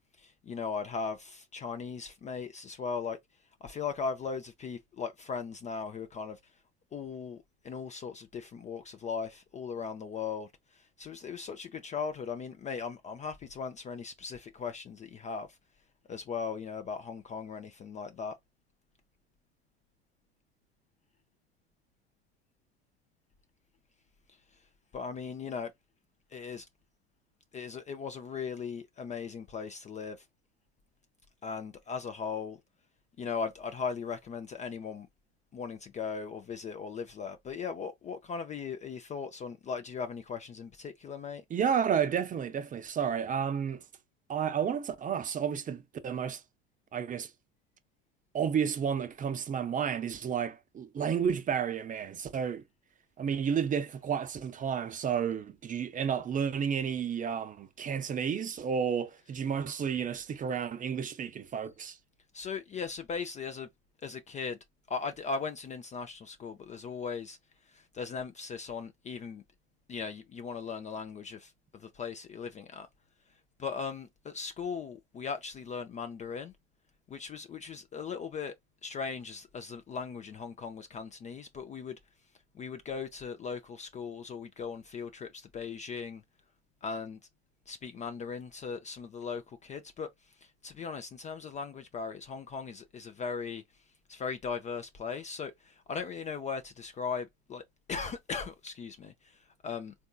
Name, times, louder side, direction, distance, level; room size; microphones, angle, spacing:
voice 1, 0.2-3.2 3.6-6.4 6.9-15.6 16.1-18.3 24.9-25.7 26.3-26.7 27.5-30.2 31.4-32.6 33.2-35.1 35.5-41.4 62.3-63.7 64.0-64.6 64.9-67.4 67.7-69.4 69.9-72.9 73.6-76.5 77.1-78.5 78.8-82.0 82.5-86.2 86.8-87.2 87.7-90.1 90.6-93.6 94.1-97.6 97.9-99.9, left 5 dB, 25° left, 0.4 m, -38 dB
voice 2, 41.5-43.8 44.3-46.4 46.9-47.3 48.3-52.6 53.2-61.9, right 7 dB, 25° right, 0.6 m, -31 dB
3.5 x 2.6 x 2.3 m
hypercardioid pair, 80°, 32 cm